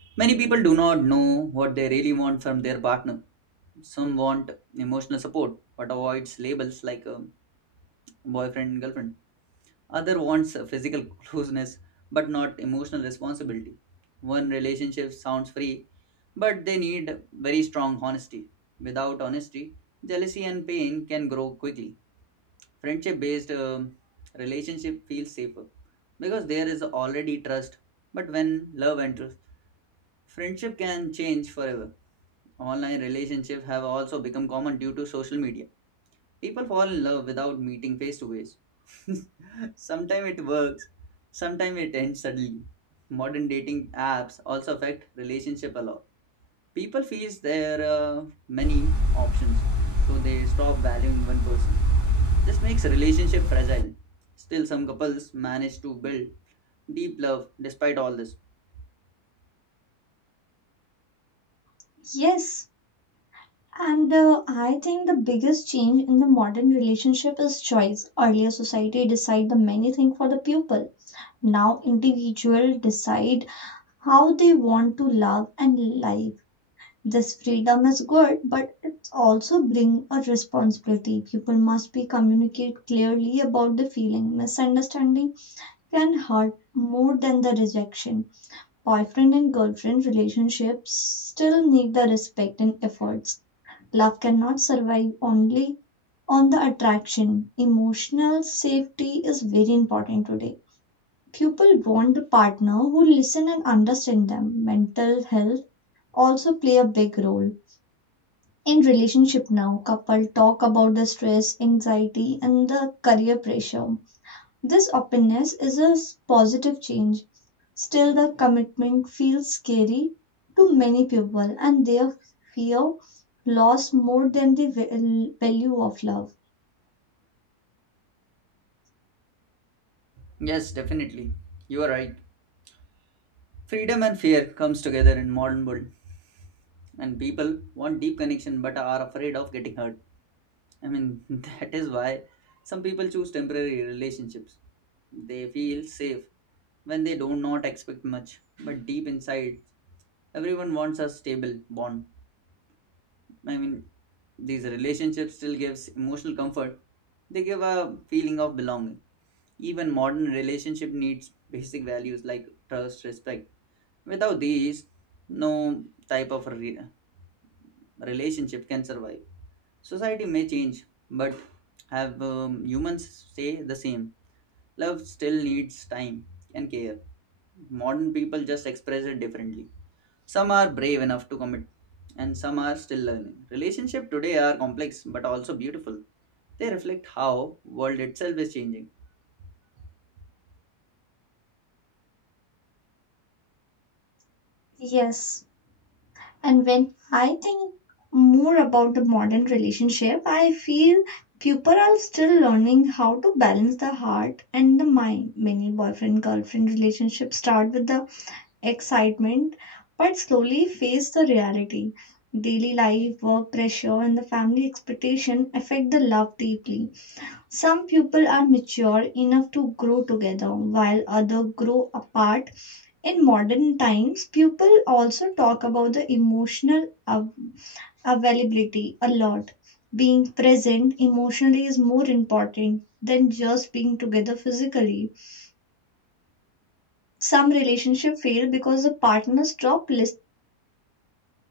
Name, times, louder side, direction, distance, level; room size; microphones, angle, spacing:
voice 1, 0.2-3.2 3.8-7.3 8.2-9.1 9.9-11.8 12.1-13.7 14.2-15.8 16.4-18.5 18.8-19.7 20.0-21.9 22.8-23.9 24.3-25.7 26.2-27.7 28.1-29.3 30.4-31.9 32.6-35.7 36.4-38.5 38.9-40.8 41.3-42.6 43.1-46.0 46.8-49.6 50.1-51.8 52.4-53.9 54.5-56.3 56.9-58.3 130.4-131.3 131.7-132.2 133.7-135.9 136.9-140.0 140.8-142.2 142.7-144.4 145.1-146.2 146.9-149.6 150.3-152.1 153.4-153.8 154.4-156.7 157.3-159.0 159.6-163.4 164.1-164.8 165.3-166.9 168.0-169.2 169.8-170.8 171.1-171.5 171.9-174.1 174.8-176.2 176.5-177.0 177.6-179.7 180.3-181.6 182.2-186.0 186.6-188.9, right 5 dB, 60° right, 0.6 m, -28 dB
sound 1, 48.6-53.8, equal, 15° right, 0.8 m, -22 dB
voice 2, 62.0-62.6 63.3-63.4 63.7-70.9 71.1-76.3 77.0-78.6 79.1-88.2 88.5-93.3 93.7-95.7 96.3-100.5 101.3-105.6 106.2-107.5 108.7-114.0 114.3-117.2 117.8-120.1 120.6-122.1 122.6-122.9 123.5-126.3 194.8-195.4 196.2-196.8 197.1-197.7 198.1-212.1 212.3-221.9 222.1-229.4 229.9-235.5 237.2-240.1, left 3 dB, 40° left, 0.3 m, -21 dB
3.0 x 2.1 x 2.7 m
omnidirectional pair, 1.7 m